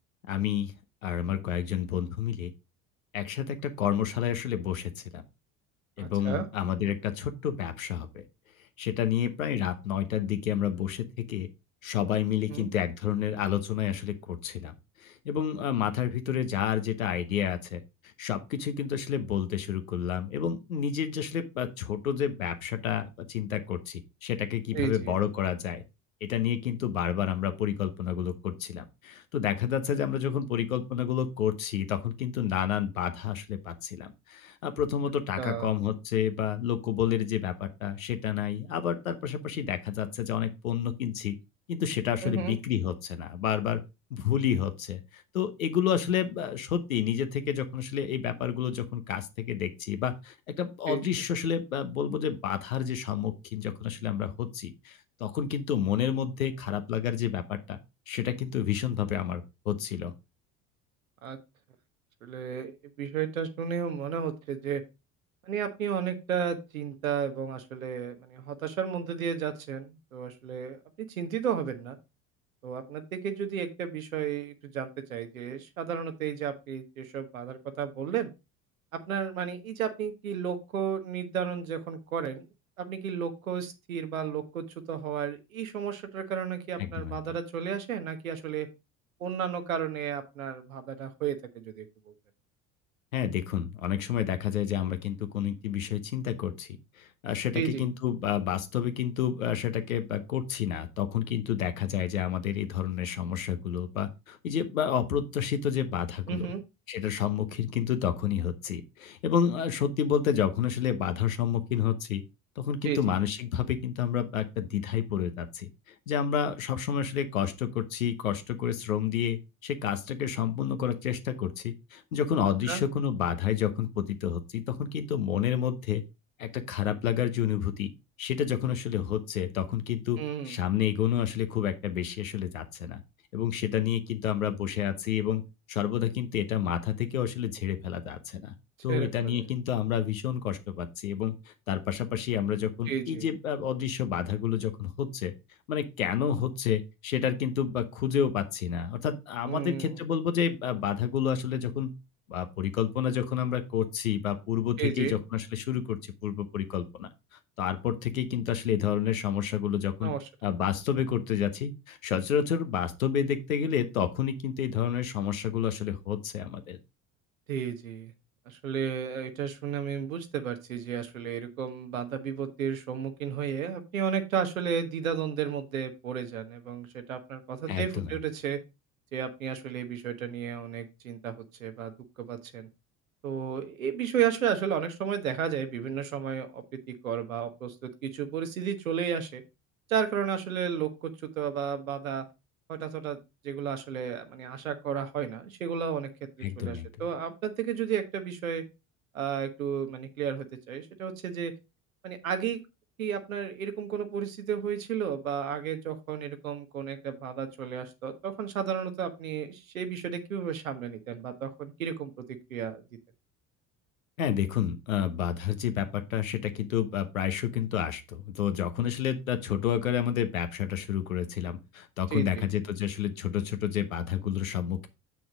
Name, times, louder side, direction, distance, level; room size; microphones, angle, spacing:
voice 1, 0.3-0.7 1.0-2.5 3.1-5.2 6.0-8.2 8.8-11.5 11.8-14.7 15.0-17.8 18.2-25.8 26.2-41.4 41.7-43.8 44.1-57.8 58.1-60.1 86.8-87.2 93.1-96.7 97.0-106.5 106.9-112.2 112.6-115.7 116.1-126.0 126.4-127.9 128.2-130.2 130.4-133.0 133.3-135.4 135.7-138.5 138.8-145.3 145.7-151.9 152.3-157.1 157.6-160.1 160.4-166.8 177.7-178.2 196.4-196.9 214.2-224.9, left 9 dB, 90° left, 1.0 m, -29 dB
voice 2, 6.0-6.5 12.5-12.7 24.7-25.1 35.4-35.7 42.2-42.6 50.9-51.0 61.2-61.4 62.2-64.8 65.5-72.0 72.6-78.3 78.9-82.4 82.8-88.7 89.2-91.9 97.5-97.8 106.3-106.6 112.8-113.1 122.7-122.8 130.2-130.6 138.9-139.4 142.9-143.2 149.5-149.9 154.8-155.2 160.0-160.2 167.5-168.1 168.5-178.6 179.1-182.7 183.2-189.4 189.9-192.2 192.7-193.2 193.4-196.1 196.6-198.6 199.1-201.5 202.0-202.6 203.0-212.8 222.1-222.4, right 8 dB, 90° right, 1.2 m, -33 dB
7.3 x 6.0 x 3.6 m
hypercardioid pair, 65°, 40 cm